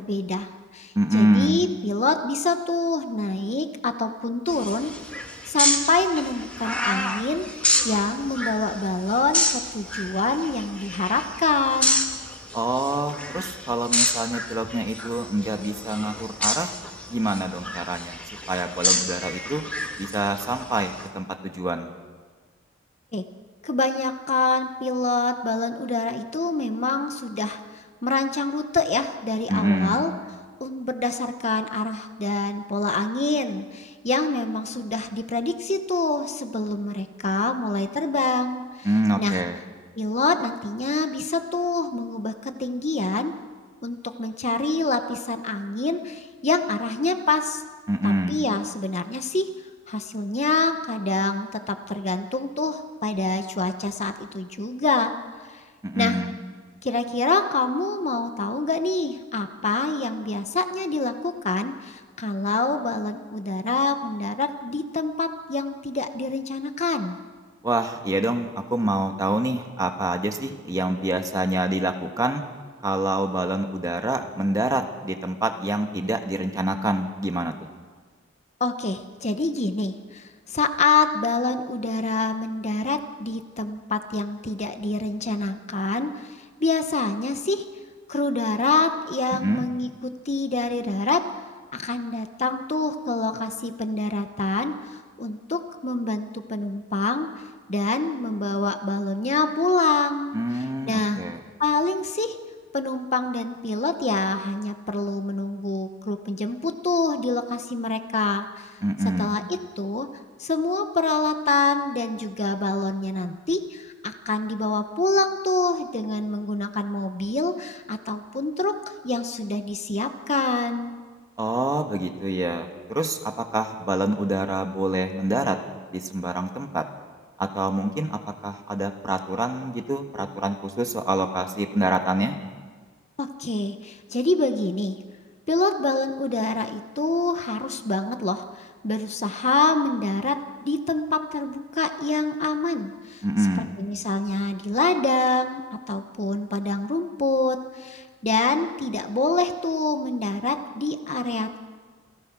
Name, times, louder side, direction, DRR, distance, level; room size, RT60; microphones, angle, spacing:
voice 1, 0.0-4.9 5.5-12.1 23.1-23.2 23.6-30.1 30.6-38.9 39.2-39.4 40.0-43.3 43.8-47.6 48.0-49.5 49.9-55.1 55.5-55.6 56.0-56.2 56.8-67.2 78.6-87.6 88.1-89.9 90.2-91.2 91.7-97.3 97.7-101.2 101.6-102.4 102.7-108.7 109.2-110.1 110.4-121.0 133.2-135.0 135.5-140.4 140.6-143.2 143.8-145.6 145.9-151.6, left 3 dB, 35° left, 9 dB, 1.1 m, -26 dB
voice 2, 0.9-1.6 12.5-16.7 17.1-18.2 18.5-19.6 20.0-21.9 29.5-30.0 38.8-39.6 47.9-48.4 55.8-56.3 67.6-72.4 72.8-77.5 89.4-89.7 100.3-101.4 108.8-109.3 121.4-125.6 125.9-126.8 127.4-132.4 143.2-143.7, right 1 dB, 20° right, 6 dB, 1.4 m, -26 dB
sound 1, 4.5-21.1, left 2 dB, 5° left, 1.8 m, -28 dB
28.5 x 17.5 x 6.1 m, 1.5 s
head